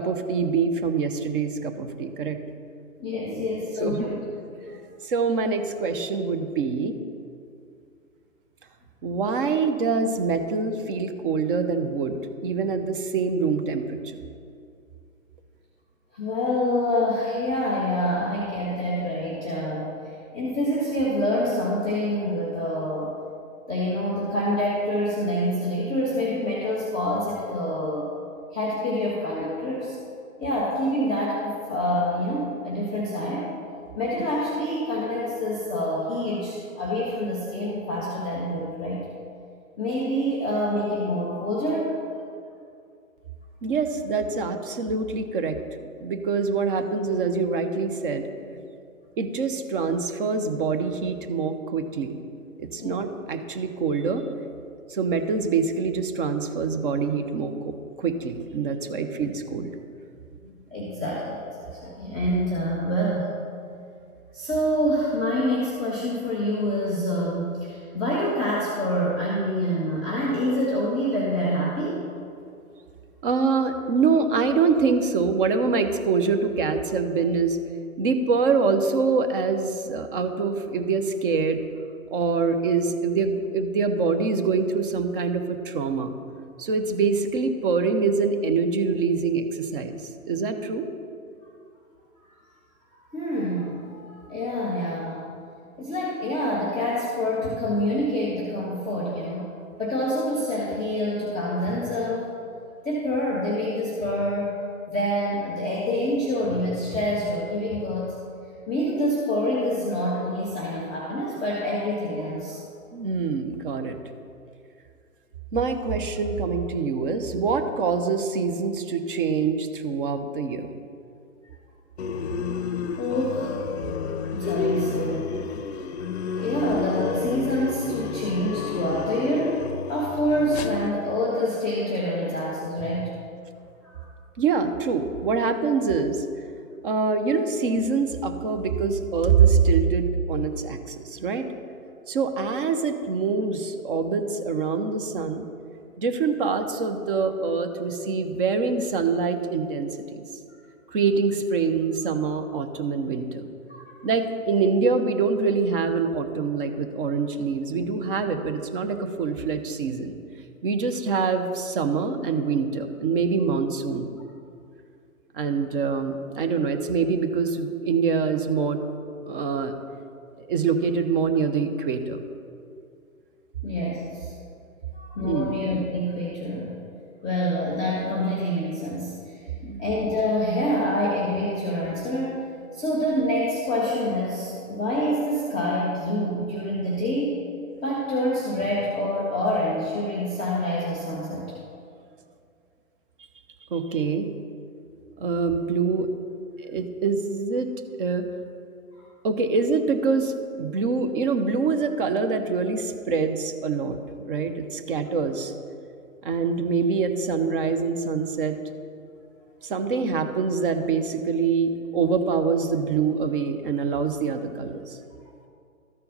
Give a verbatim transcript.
cup of tea be from yesterday's cup of tea, correct? Yes, yes. So, so my next question would be, why does metal feel colder than wood even at the same room temperature? Well, uh, yeah, yeah, I get that, right? Uh, in physics, we have learned something with uh, the, you know, the conductors and the insulators. Maybe metals falls into the category of conductors. Yeah, keeping that, of, uh, you know, a different side. Metal actually condenses uh, heat away from the skin faster than wood, right? Maybe uh, make it more colder. Yes, that's absolutely correct. Because what happens is, as you rightly said, it just transfers body heat more quickly. It's not actually colder. So metals basically just transfers body heat more co- quickly, and that's why it feels cold. Exactly, exactly. And uh, well, so my next question for you is, um, why do cats purr? I mean, and is it only when they're happy? Uh, no, I don't think so. Whatever my exposure to cats have been is they purr also as uh, out of if they're scared or is if their if their body is going through some kind of a trauma. So it's basically purring is an energy releasing exercise. Is that true? Hmm. Yeah, yeah. It's like, yeah, the cats purr to communicate the comfort, you know, but also to self-heal, to calm themselves. They purr, they make this purr when they, they injured, even stressed or giving birth. Meaning this purring is not only sign of happiness, but everything else. Hmm, got it. My question coming to you is, what causes seasons to change throughout the year? Oh, sorry, so yeah, the seasons to change throughout the year. Of course, when the earth is tilted on its axis, right? Yeah, true. What happens is, uh, you know, seasons occur because Earth is tilted on its axis, right? So as it moves, orbits around the sun, different parts of the Earth receive varying sunlight intensities, creating spring, summer, autumn, and winter. Like in India, we don't really have an autumn like with orange leaves. We do have it, but it's not like a full fledged season. We just have summer and winter, and maybe monsoon. And um, I don't know, it's maybe because India is more uh, is located more near the equator. Yes, more Hmm. near the equator. Well, that completely makes sense. And uh, yeah, I agree with your answer. So the next question is, why is the sky blue during the day but turns red or orange during sunrise or sunset? Okay. Uh, blue. i- Is it? Uh, okay. Is it because blue? You know, blue is a color that really spreads a lot, right? It scatters, and maybe at sunrise and sunset, something happens that basically overpowers the blue away and allows the other colors.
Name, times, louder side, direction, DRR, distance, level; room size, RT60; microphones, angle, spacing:
voice 1, 0.0-2.4 3.3-3.5 3.8-4.1 5.0-7.0 9.0-14.2 43.6-45.6 46.0-48.6 49.2-52.2 52.6-54.2 54.9-59.7 73.2-77.6 78.0-81.6 82.1-86.1 86.6-90.9 112.9-114.0 115.5-120.7 134.4-136.3 136.8-141.4 142.1-145.5 146.0-150.2 150.9-153.4 154.0-160.2 160.6-164.1 165.3-168.8 169.2-169.7 170.4-172.2 175.2-175.5 179.6-179.8 193.7-194.3 195.2-196.1 196.6-197.7 198.0-198.3 199.2-204.0 204.2-205.5 206.2-208.6 209.6-215.0, right 5 dB, 40° right, 7 dB, 0.7 m, -25 dB
voice 2, 3.0-4.2 4.6-4.8 16.1-23.1 23.7-28.1 28.5-30.0 30.4-33.5 33.9-39.0 39.8-42.0 52.8-53.0 59.2-59.3 60.4-61.4 61.7-63.3 64.3-72.0 92.9-95.2 95.8-99.5 99.8-102.3 102.8-104.5 104.9-108.2 108.7-112.6 122.7-123.6 124.3-125.3 126.4-129.6 129.9-133.1 133.8-134.0 153.7-153.9 173.6-174.3 174.9-176.8 177.2-179.4 179.8-182.5 182.7-187.4 187.8-191.5, equal, 5° right, -10 dB, 0.4 m, -26 dB
sound 1, 122.0-130.9, left 5 dB, 50° left, 0.5 m, -30 dB
13.0 x 4.4 x 5.4 m, 2.4 s
hypercardioid pair, 135°, 43 cm